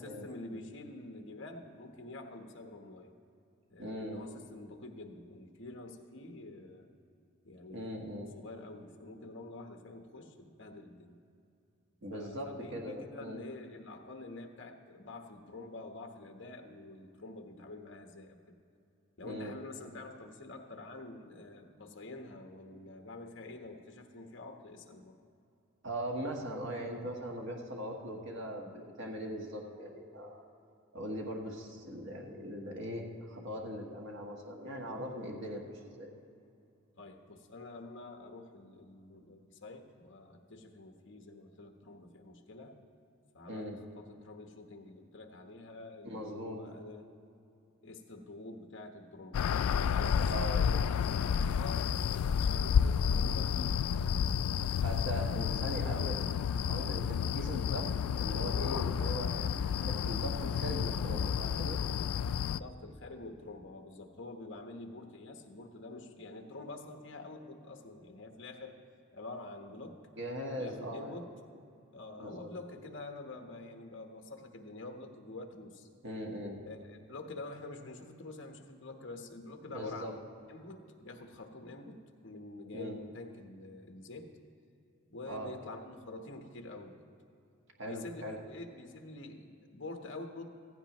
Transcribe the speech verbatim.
السيستم اللي بيشيل جبال ممكن يعطل بسبب الميه، لان هو سيستم دقيق جدا، الكليرنس فيه يعني صغير قوي، فممكن رمله واحده فعلا تخش تبهدل الدنيا. بالظبط كده. دي كده اللي هي الاعطال اللي هي بتاعت ضعف الترومبه وضعف الاداء، والترومبه بيتعامل معاها ازاي او كده. لو انت حابب مثلا تعرف تفاصيل اكتر عن بصاينها ولا بعمل فيها ايه لو اكتشفت ان في عطل اسال برضه. اه مثلا اه يعني انت مثلا لما بيحصل عطل وكده بتعمل ايه بالظبط يعني؟ قول لي برضه يعني اللي ايه الخطوات اللي بتعملها مثلا، يعني عرفني ايه الدنيا بتمشي ازاي. طيب بص، انا لما اروح السايت واكتشف ان في زي ما قلت لك ترومبه فيها مشكله، فعملت خطوات الترابل شوتنج اللي قلت لك عليها. مظبوط. انا قست الضغوط بتاعه الترومبه. حتى ثانية قبل حاولت تقيس الضغط اللي هو ايه اللي هو الضغط الخارج من الترومبه. الضغط الخارج من الترومبه بالظبط، هو بيبقى عامل لي بورت قياس. البورت ده مش يعني الترومبه اصلا فيها اوتبوت اصلا، يعني هي في الاخر عباره عن بلوك جهاز انبوت. اه هو بلوك كده، انا يعني ببسط لك الدنيا، هو بلوك جواه تروس. البلوك ده احنا مش بنشوف التروس، احنا بنشوف البلوك بس. البلوك ده عباره عن انبوت، بياخد خرطوم انبوت من جاي من تانك الزيت، وبيطلع منه خراطيم كتير قوي. بيسيب لي بيسيب لي بورت اوتبوت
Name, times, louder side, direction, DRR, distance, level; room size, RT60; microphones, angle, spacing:
voice 1, 0.0-3.1 3.7-6.9 7.4-11.1 12.1-18.4 19.2-25.1 37.0-42.7 43.3-47.1 47.8-49.4 49.9-54.4 55.4-56.3 62.4-68.7 69.1-70.0 70.5-71.3 71.9-75.9 76.6-80.2 80.5-84.3 85.1-87.0 87.8-90.5, left 2 dB, 55° left, 4 dB, 1.1 m, -47 dB
voice 2, 3.8-4.2 7.7-8.3 12.0-13.4 19.2-19.5 25.8-30.4 30.9-36.1 43.5-43.8 46.0-46.6 50.3-50.6 54.8-56.2 56.6-57.9 58.2-61.8 70.1-71.2 72.2-72.5 76.0-76.6 79.7-80.1 82.7-83.0 85.3-85.5 87.8-88.4, equal, 55° right, 0 dB, 1.4 m, -40 dB
sound 1, 49.3-62.6, left 7 dB, 90° left, 0.3 m, -31 dB
15.5 x 15.0 x 3.0 m, 2.6 s
head